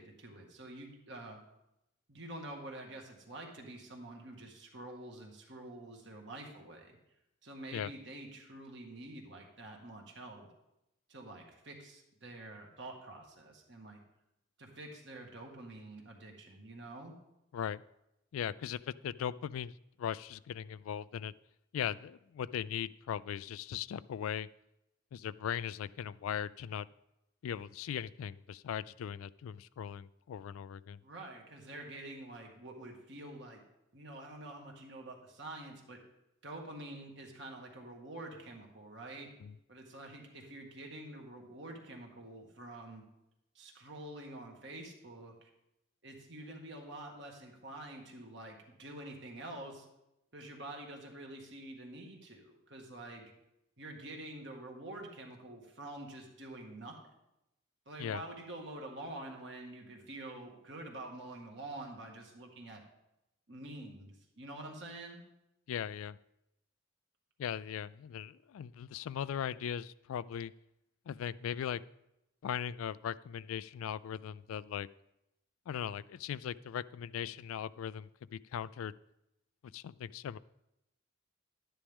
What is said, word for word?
to it. So you uh, you don't know what I guess it's like to be someone who just scrolls and scrolls their life away. So Yeah. maybe they truly need like that much help to like fix their thought process and like to fix their dopamine addiction, you know? Right. Yeah, because if it, the dopamine rush is getting involved in it, yeah, th- what they need probably is just to step away, because their brain is like kind of wired to not be able to see anything besides doing that doom scrolling over and over again. Right, because they're getting like what would feel like, you know, I don't know how much you know about the science, but dopamine is kind of like a reward chemical, right? Mm. But it's like if you're getting the reward chemical from scrolling on Facebook, it's you're going to be a lot less inclined to like do anything else because your body doesn't really see the need to because like you're getting the reward chemical from just doing nothing. Like, Yeah. why would you go mow the lawn when you could feel good about mowing the lawn by just looking at memes? You know what I'm saying? Yeah, yeah. Yeah, yeah. And then and th- some other ideas probably I think maybe like finding a recommendation algorithm that like I don't know, like it seems like the recommendation algorithm could be countered with something similar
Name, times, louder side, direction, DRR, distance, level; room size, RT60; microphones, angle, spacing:
voice 1, 0.0-1.4 2.1-7.0 7.4-10.5 11.1-14.0 14.6-17.2 31.0-33.6 33.9-36.0 36.4-39.3 39.7-43.0 43.6-45.5 46.0-49.9 50.3-53.2 53.8-57.0 57.9-62.8 63.5-65.2, right 1 dB, 60° right, 1 dB, 1.8 m, -47 dB
voice 2, 18.3-21.3 21.7-24.5 25.1-26.9 27.4-31.0 39.4-39.5 58.0-58.2 65.7-66.2 67.4-70.5 71.1-71.8 72.4-74.9 75.7-78.9 79.7-80.4, left 8 dB, 90° left, 18 dB, 0.3 m, -39 dB
11.0 x 10.0 x 3.6 m, 0.87 s
head